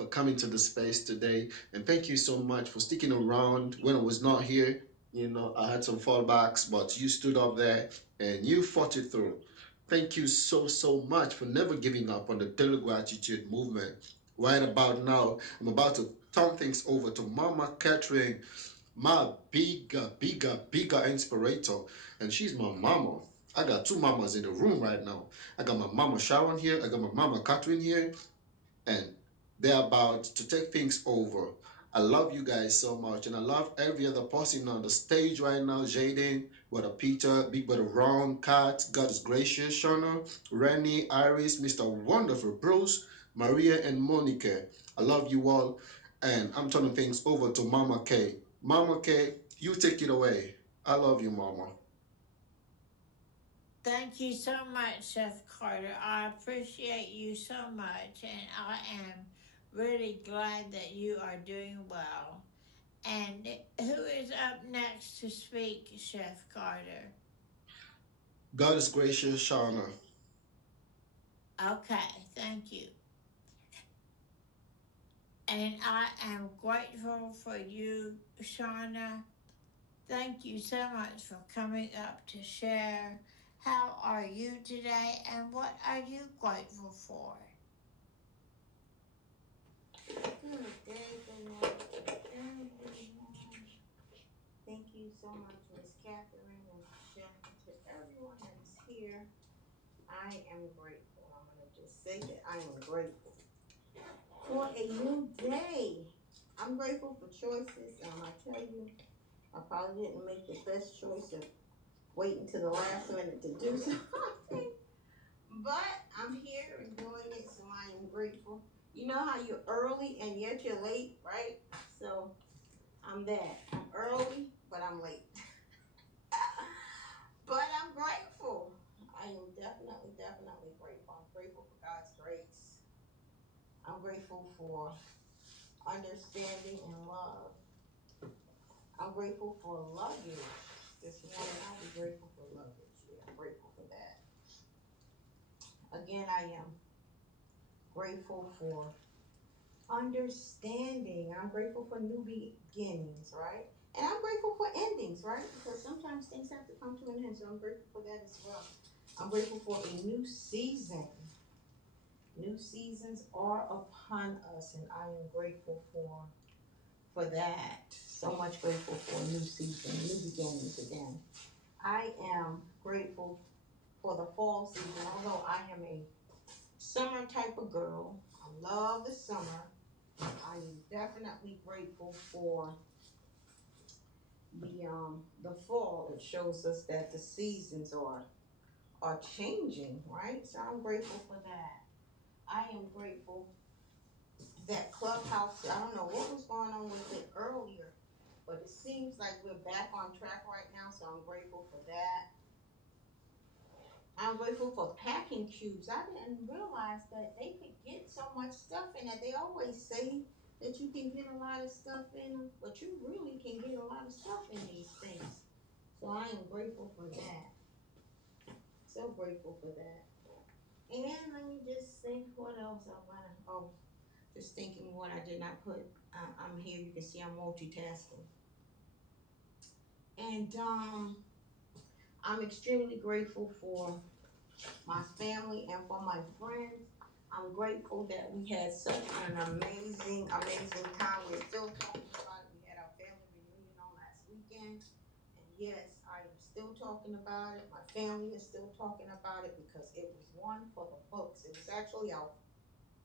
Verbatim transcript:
for coming to the space today, and thank you so much for sticking around when I was not here. You know, I had some fallbacks, but you stood up there and you fought it through. Thank you so, so much for never giving up on the Telugu Attitude movement. Right about now, I'm about to turn things over to Mama Catherine, my bigger, bigger, bigger inspirator. And she's my mama. I got two mamas in the room right now. I got my mama Sharon here, I got my mama Catherine here, and they're about to take things over. I love you guys so much, and I love every other person on the stage right now. Jaden, Brother Peter, Big Brother Ron, Kat, God is Gracious, Shona, Rennie, Iris, Mister Wonderful, Bruce, Maria, and Monica. I love you all, and I'm turning things over to Mama K. Mama K, you take it away. I love you, Mama. Thank you so much, Seth Carter. I appreciate you so much, and I am really glad that you are doing well. And who is up next to speak, Chef Carter? God is Gracious, Shauna. Okay, thank you. And I am grateful for you, Shauna. Thank you so much for coming up to share. How are you today, and what are you grateful for? Good day, good night, everyone. Thank you so much, Miss Catherine, and Chef, to everyone that's here. I am grateful. I'm going to just say that I am grateful for a new day. I'm grateful for choices. Um, I tell you, I probably didn't make the best choice of waiting to the last minute to do something, but I'm here and doing it, so I am grateful. You know how you're early and yet you're late, right? So I'm that. I'm early, but I'm late. But I'm grateful. I am definitely, definitely grateful. I'm grateful for God's grace. I'm grateful for understanding and love. I'm grateful for luggage. This morning I'll be grateful for luggage. Yeah, I'm grateful for that. Again, I am grateful for understanding. I'm grateful for new beginnings, right? And I'm grateful for endings, right? Because sometimes things have to come to an end, so I'm grateful for that as well. I'm grateful for a new season. New seasons are upon us, and I am grateful for for that. So much grateful for a new season, new beginnings again. I am grateful for the fall season, although I am a summer type of girl. I love the summer. I am definitely grateful for the um the fall. It shows us that the seasons are are changing, right? So I'm grateful for that. I am grateful that Clubhouse, I don't know what was going on with it earlier, but it seems like we're back on track right now, so I'm grateful for that. I'm grateful for packing cubes. I didn't realize that they could get so much stuff in it. They always say that you can get a lot of stuff in them, but you really can get a lot of stuff in these things. So I am grateful for that. So grateful for that. And let me just think what else I want to, oh, just thinking what I did not put. Uh, I'm here, you can see I'm multitasking. And um, I'm extremely grateful for my family and for my friends. I'm grateful that we had such an amazing, amazing time. We're still talking about it. We had our family reunion on last weekend. And yes, I am still talking about it. My family is still talking about it because it was one for the books. It was actually our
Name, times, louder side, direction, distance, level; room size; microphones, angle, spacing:
voice 1, 0.1-4.7 5.1-13.9 14.4-16.0 16.3-23.2 23.5-28.2 28.9-29.1 29.6-36.4 36.7-44.6 45.0-48.3 48.6-49.3 49.6-50.5 50.8-51.7 67.7-67.9 68.5-69.9, right 4 dB, 70° right, 0.5 m, -30 dB
voice 2, 53.8-62.4 63.0-67.1 71.6-72.9 73.7-73.8 75.5-79.3 80.1-83.2 83.6-87.5, left 4 dB, 45° left, 0.4 m, -38 dB
voice 3, 89.9-93.8 94.1-94.2 94.7-99.2 100.1-103.3 103.9-108.9 109.5-111.5 112.1-114.8 115.2-118.6 118.9-122.3 123.0-125.6 126.3-128.8 129.1-131.5 131.8-132.8 133.8-135.1 135.4-137.6 138.2-138.3 139.0-143.5 143.9-144.1 144.5-144.6 145.6-146.7 147.9-148.9 149.9-153.6 153.9-158.8 159.1-161.4 162.3-166.3 167.1-173.4 174.0-179.7 180.2-183.1 183.7-183.8 184.5-188.2 189.0-191.8 192.5-193.5 194.4-197.9 198.2-202.2 203.6-210.2 210.6-215.4 216.0-217.5 218.5-218.6 218.9-220.4 220.9-223.7 224.3-225.8 226.1-228.3 229.6-229.7 230.2-231.2 232.2-234.0 234.5-244.9 245.5-252.4, right 1 dB, 25° right, 1.0 m, -42 dB
2.8 x 2.1 x 2.6 m
head